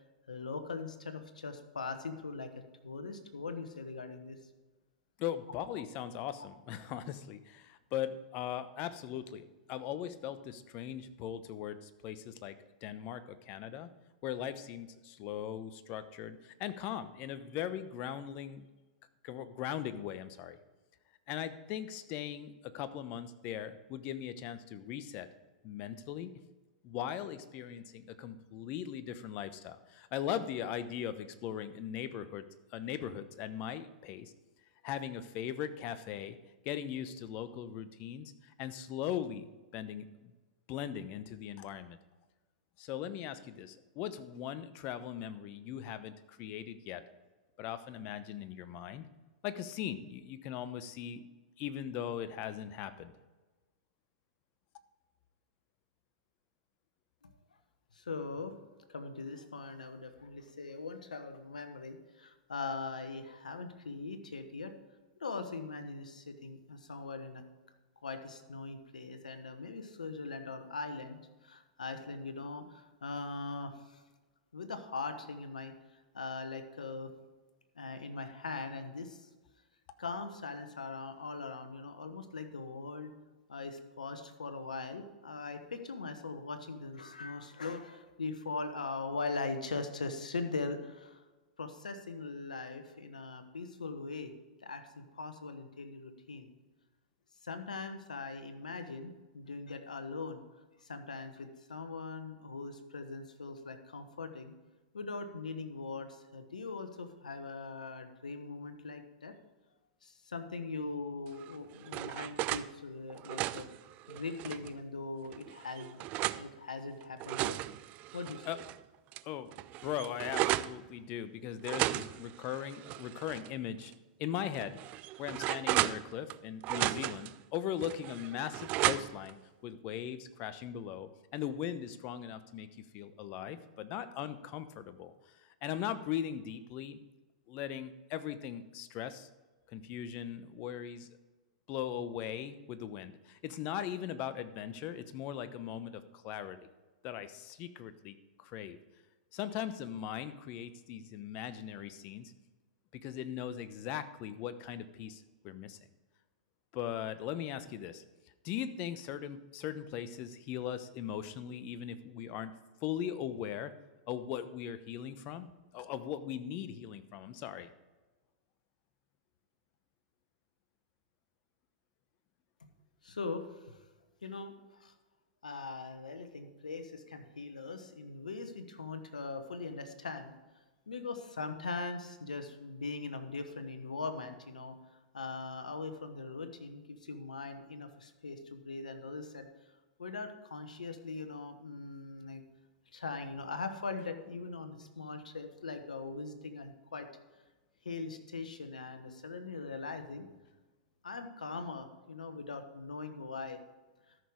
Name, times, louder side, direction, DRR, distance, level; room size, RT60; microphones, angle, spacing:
voice 1, 0.3-2.5 2.8-4.4 57.2-57.3 57.9-58.5 58.9-64.7 65.2-67.4 68.0-74.0 74.5-75.7 76.1-77.1 77.7-79.3 80.0-83.1 83.5-91.2 91.6-94.3 94.6-96.5 97.4-100.4 100.8-104.5 104.9-109.4 110.0-113.7 114.1-116.1 116.3-117.6 118.1-118.5 173.0-173.8 174.2-174.9 175.4-180.3 180.9-184.7 185.1-189.5 190.0-192.4 192.9-197.1 197.8-200.3 201.0-203.6 204.1-204.2, left 4 dB, 85° left, 9 dB, 1.2 m, -41 dB
voice 2, 5.2-12.6 12.8-13.9 14.2-18.6 19.2-20.6 21.3-25.3 25.6-26.3 26.8-32.5 32.7-34.3 34.8-36.4 36.6-39.5 39.7-40.3 40.7-42.0 42.8-47.0 47.6-49.1 49.4-51.2 51.6-53.1 118.5-118.6 119.2-119.5 119.8-123.9 124.2-124.8 125.2-129.4 129.6-137.0 137.5-139.3 139.7-141.1 141.7-146.6 147.0-148.8 149.3-152.3 152.9-155.8 156.7-158.0 158.4-162.5 162.8-163.7 164.1-165.5 165.7-167.7, left 10 dB, 45° left, 12 dB, 0.9 m, -39 dB
sound 1, 111.4-112.7 113.1-114.7 115.3-116.4 117.0-118.8 119.1-119.2 119.5-120.8 121.6-123.5 123.8-123.9 124.5-126.4 126.6-127.3 127.8-129.3, right 16 dB, 40° right, 0.4 m, -35 dB
13.5 x 6.4 x 4.9 m, 1.2 s
hypercardioid pair, 110°, 4 cm